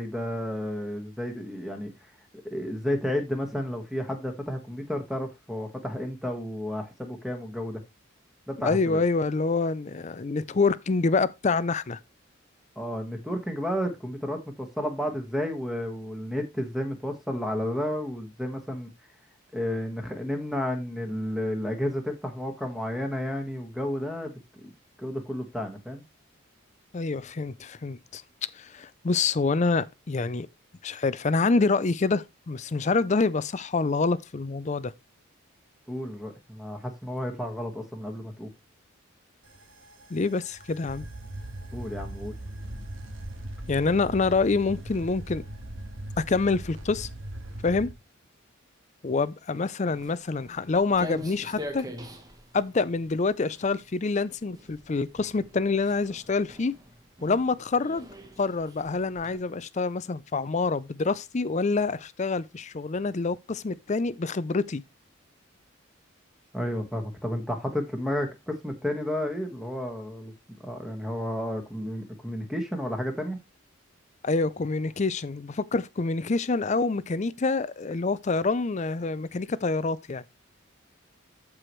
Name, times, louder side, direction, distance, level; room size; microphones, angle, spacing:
voice 1, 0.0-1.9 2.4-7.8 8.5-9.0 12.7-18.9 19.5-24.7 25.0-26.0 35.9-38.5 41.7-42.3 66.5-70.3 70.6-73.4, equal, ahead, 1.5 m, -32 dB
voice 2, 8.6-12.0 26.9-28.2 28.5-30.5 30.8-34.9 40.1-41.1 43.7-45.4 46.2-47.1 47.6-47.9 49.0-51.9 52.5-56.7 57.2-58.1 58.4-64.8 74.2-80.2, left 4 dB, 35° left, 0.5 m, -26 dB
sound 1, 39.5-47.9, right 1 dB, 65° right, 1.5 m, -39 dB
Walk footsteps, 49.9-59.4, left 1 dB, 20° right, 1.1 m, -44 dB
13.5 x 4.8 x 3.1 m
head